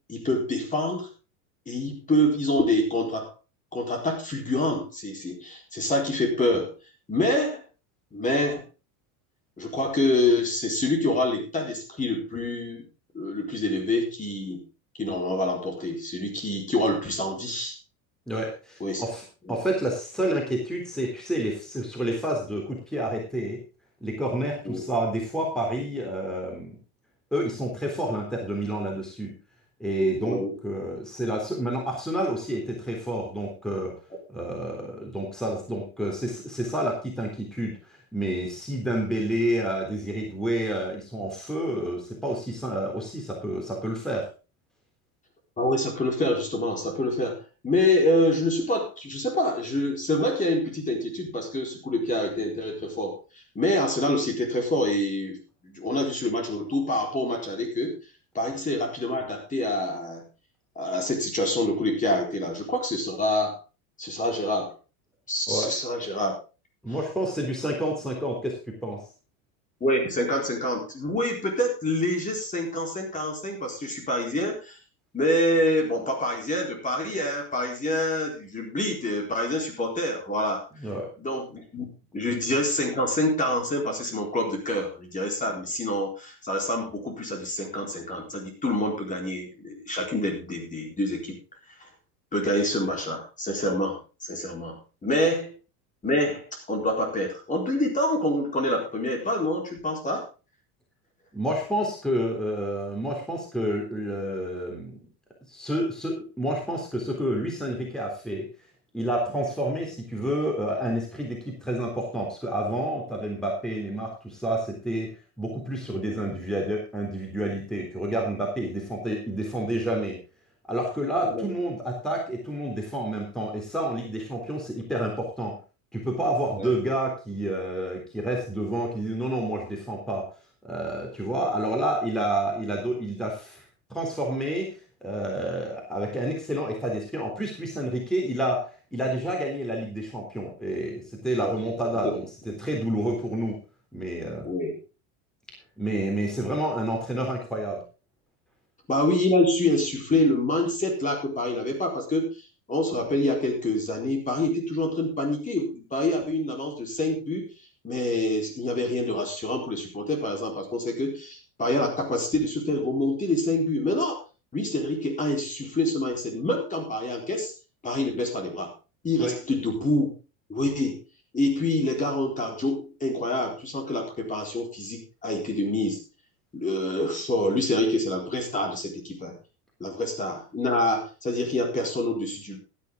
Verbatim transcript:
ils peuvent défendre et ils, peuvent, ils ont des contre, contre-attaques fulgurantes. C'est ça qui fait peur. Mais, mais je crois que c'est celui qui aura l'état d'esprit le plus, le plus élevé qui, qui normalement va l'emporter. Celui qui, qui aura le plus envie. Ouais. Oui, en, en fait, la seule inquiétude, c'est, tu sais, les, sur les phases de coups de pied arrêtés, les corners, tout oui. ça. Des fois, Paris, euh, eux, ils sont très forts, l'Inter de Milan, là-dessus. Et donc, euh, c'est la seule... Maintenant, Arsenal aussi a été très fort. Donc, euh, euh, donc, ça, donc c'est, c'est ça la petite inquiétude. Mais si Dembélé, euh, Désiré Doué, euh, ils sont en feu, euh, c'est pas aussi ça, aussi ça peut, ça peut le faire. Ah oui, ça peut le faire, justement, ça peut le faire. Mais euh, je ne suis pas, je sais pas, je, c'est vrai qu'il y a une petite inquiétude parce que ce coup de pied a été intérêt très fort. Mais Arsenal aussi était très fort et on a vu sur le match retour par rapport au match aller que Paris s'est rapidement adapté à, à cette situation de coup de pied arrêté là. Je crois que ce sera, ce sera gérable. Ce ouais. sera gérable. Moi, je pense que c'est du cinquante cinquante. Qu'est-ce que tu penses? Oui, cinquante cinquante. Oui, peut-être léger cinquante-cinq quarante-cinq parce que je suis parisien. Mais bon, pas parisien de Paris, hein. Parisien, j'oublie, t'es parisien supporter, voilà. Ouais. Donc, je dirais cinquante-cinq quarante-cinq parce que c'est mon club de cœur, je dirais ça. Mais sinon, ça ressemble beaucoup plus à du cinquante cinquante. Ça dit tout le monde peut gagner, chacune des, des, des deux équipes peut gagner ce match-là, sincèrement, sincèrement. Mais, mais, on ne doit pas perdre. On peut détendre qu'on qu'on est la première étoile, non? Tu ne penses pas? Moi, je pense que, euh, moi, je pense que le, ce, ce, moi, je pense que ce que Luis Enrique a fait, il a transformé, si tu veux, un esprit d'équipe très important. Parce qu'avant, tu avais Mbappé, Neymar, tout ça, c'était beaucoup plus sur des individualités. Tu regardes Mbappé, il défendait, il défendait jamais. Alors que là, tout le monde attaque et tout le monde défend en même temps. Et ça, en Ligue des Champions, c'est hyper important. Tu ne peux pas avoir deux gars qui, euh, qui restent devant, qui disent non, non, moi, je ne défends pas. Euh, tu vois, alors là, il a, il a, il a transformé euh, avec un excellent état d'esprit. En plus, Luis Enrique, il a, il a déjà gagné la Ligue des Champions et c'était la remontada, donc c'était très douloureux pour nous. Mais, euh, oui. mais, mais c'est vraiment un entraîneur incroyable. Bah oui, il a su insuffler le mindset là que Paris n'avait pas parce que on se rappelle il y a quelques années, Paris était toujours en train de paniquer. Paris avait une avance de cinq buts. Mais il n'y avait rien de rassurant pour les supporters, par exemple, parce qu'on sait que Paris a la capacité de se faire remonter les cinq buts. Maintenant, Luis Enrique a insufflé ce mindset. Même quand Paris encaisse, Paris ne baisse pas les bras. Il oui. reste debout. Oui. Et puis, les gars ont un cardio incroyable. Tu sens que la préparation physique a été de mise. Euh, oh, Luis Enrique, c'est la vraie star de cette équipe. Hein. La vraie star. C'est-à-dire qu'il n'y a personne au-dessus du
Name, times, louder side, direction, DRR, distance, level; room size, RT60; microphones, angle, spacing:
voice 1, 0.1-1.1 1.7-3.3 3.7-6.7 7.1-7.6 8.1-8.7 9.6-12.8 13.1-14.6 15.0-17.7 18.8-19.0 24.6-24.8 30.2-30.5 45.6-47.4 47.6-53.2 53.5-55.4 55.6-58.0 58.3-60.2 60.8-63.6 64.0-64.7 65.3-66.3 69.8-74.8 75.1-80.6 81.2-81.9 82.1-91.4 92.3-95.5 96.0-100.2 121.2-121.4 126.6-126.7 131.3-131.5 141.4-141.5 142.0-142.1 144.4-144.7 148.9-152.3 152.7-157.5 157.8-164.2 164.5-167.5 167.8-168.7 169.0-170.1 170.5-171.0 171.3-176.0 176.5-179.3 179.8-182.6, left 1 dB, 15° left, 2 dB, 4.2 m, -26 dB
voice 2, 18.3-23.6 24.0-26.8 27.3-29.4 29.8-33.9 34.3-44.3 65.5-65.7 66.8-69.1 80.8-81.1 101.3-105.1 105.5-108.5 108.9-120.2 120.7-125.6 125.9-130.3 130.6-133.6 133.9-143.6 143.9-144.5 145.8-147.8 169.2-169.3, right 1 dB, ahead, -1 dB, 3.6 m, -29 dB
15.0 x 10.5 x 3.8 m, 0.32 s
supercardioid pair, 125°, 44 cm